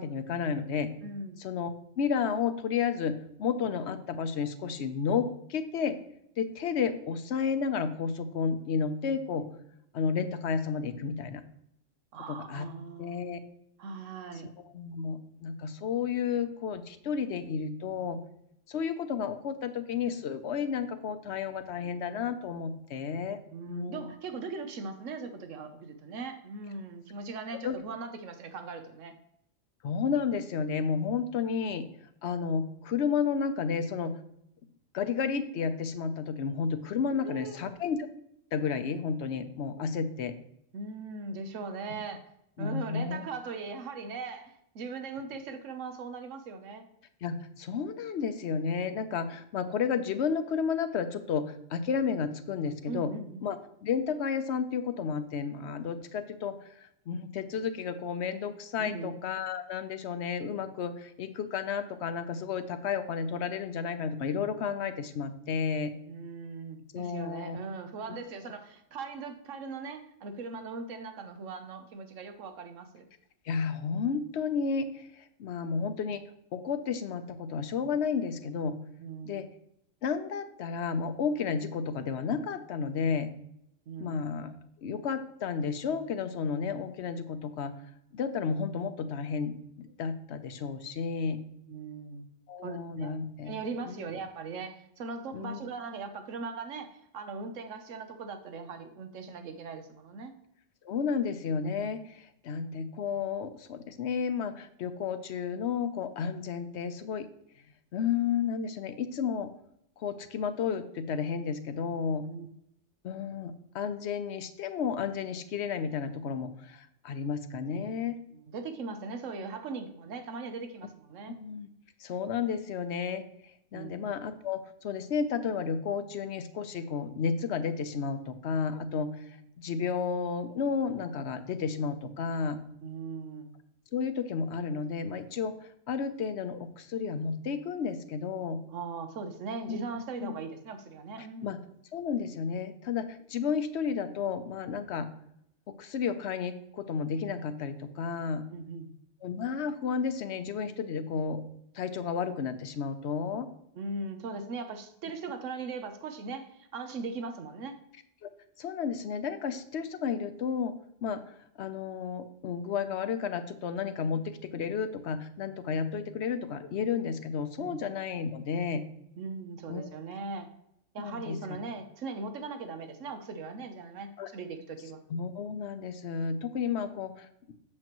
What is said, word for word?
けにはいかないので、うん。そのミラーをとりあえず元のあった場所に少し乗っけて、で、手で押さえながら高速をに乗って、こう、あの、レンタカー屋さんまで行くみたいなことがあって、ああ、はそい。う、なんかそういう、こう、一人でいると、そういうことが起こった時にすごいなんかこう対応が大変だなと思って、うん、でもうん。結構ドキドキしますね、そういうことが起きるとね。うん、気持ちがね、ちょっドキと不安なってきますよね、考えるとね。そうなんですよね。もうほんとに、あの、車の中でそのガリガリってやってしまった時に、もうほんと車ん中で叫んじゃったぐらい、ほんとにもう焦って。うーん、でしょうね。うん、レンタカーといえ、やはりね、自分で運転してる車はそうなりますよね。いや、そうなんですよね。なんか、ま、これが自分の車だったらちょっと諦めがつくんですけど、うんうん。ま、レンタカー屋さんっていうこともあって、まあ、どっちかっていうと、うん、手続きがこうめんどくさいとうん。か、なんでしょうね、うまくいくかなとか、なんかすごい高いお金取られるんじゃないかなとか色々考えてしまって。うーん、ですよね。そう。うん、不安ですよ。その帰りど帰りのね、あの車の運転中の不安の気持ちがよくわかります。いや、ほんとに、まあ、もうほんとに起こってしまったことはしょうがないんですけど、うん。で、なんだったら、ま、大きな事故とかではなかったので、うん。まあ、良かったんでしょうけど、そのね、大きな事故とかだったらもうほんともっと大変だったでしょうし。うーん、そうですそうね。なんでによりますよね、やっぱりね。そのとうん。場所がなんかやっぱ車がね、あの運転が必要なとこだったらやはり運転しなきゃいけないですものね。そうなんですよね。なんでこう、そうですね、ま、旅行中のこう安全ってすごい、うーん、なんでしょうね、いつもこう付きまとうって言ったら変ですけど、うん。うーん、安全にしても安全にしきれないみたいなところもありますかね。うん、出てきますね、そういうハプニングもね、たまには出てきますもんね。うーん、そうなんですよね。なんで、うん。まあ、あと、そうですね、例えば旅行中に少しこう熱が出てしまうとか、あと持病のなんかが出てしまうとか、うーん。そういう時もあるので、ま、一応ある程度のお薬は持っていくんですけど、ああ、そうですね。持うん、参しておいたうん。方がいいですね、お薬はね。うん。ま、そうなんですよね。ただ、自分一人だと、まあ、なんか、お薬を買いに行くこともできなかったりとか、うんうん。うん、まあ、不安ですね。自分一人でこう、体調が悪くなってしまうと。うーん、そうですね。やっぱ知ってる人が隣にいれば少しね、安心できますもんね。そうなんですね。誰か知ってる人がいると、ま、あの、うん、具合が悪いからちょっと何か持ってきてくれるとか、なんとかやっといてくれるとか言えるんですけど、そうじゃうん。ないので、うん、そううん、ですよね。やはりなんですよ。そのね、常に持ってかなきゃダメですね、お薬はね、じゃあね、一人で行くときは。そうなんです。特にまあ、こう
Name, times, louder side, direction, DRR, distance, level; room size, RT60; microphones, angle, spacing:
voice 1, 0.0-0.9 1.4-1.7 2.0-6.0 6.4-9.5 9.9-11.4 12.3-12.7 13.0-13.4 14.3-18.2 18.7-23.4 23.7-24.1 27.6-27.8 29.8-31.8 32.2-34.1 34.9-38.1 38.5-40.3 42.6-43.2 47.2-53.1 53.4-65.9 66.9-67.6 73.5-76.2 76.5-78.8 79.2-79.5 80.0-83.3 84.0-84.5 84.8-87.7 88.1-91.4 92.5-93.5 93.9-94.1 95.3-95.6 100.8-107.3 107.9-109.5 110.0-112.3 113.0-118.2 121.4-121.7 122.0-123.2 123.7-129.2 129.6-132.6 133.9-138.6 139.7-140.3 141.4-141.6 141.9-145.1 145.8-148.4 149.2-151.4 151.7-153.5 158.2-158.3 158.6-160.7 161.0-161.2 161.6-168.8 169.7-169.9 171.0-171.4 174.2-174.3 175.1-177.5, left 6 dB, 65° left, 10 dB, 1.0 m, -32 dB
voice 2, 1.0-1.4 12.1-13.2 13.8-14.5 23.5-29.1 37.0-37.6 40.7-42.2 42.6-46.8 52.9-53.4 58.8-59.1 66.1-73.1 79.0-79.4 83.9-84.3 91.7-92.2 92.6-93.1 93.4-100.3 112.3-112.5 118.3-121.4 123.7-124.0 132.8-133.5 138.7-141.5 148.5-148.9 153.8-157.8 167.6-167.8 169.2-170.5 170.9-175.0, right 4 dB, 80° right, 7 dB, 1.2 m, -39 dB
7.7 x 7.5 x 3.0 m, 0.75 s
omnidirectional pair, 1.3 m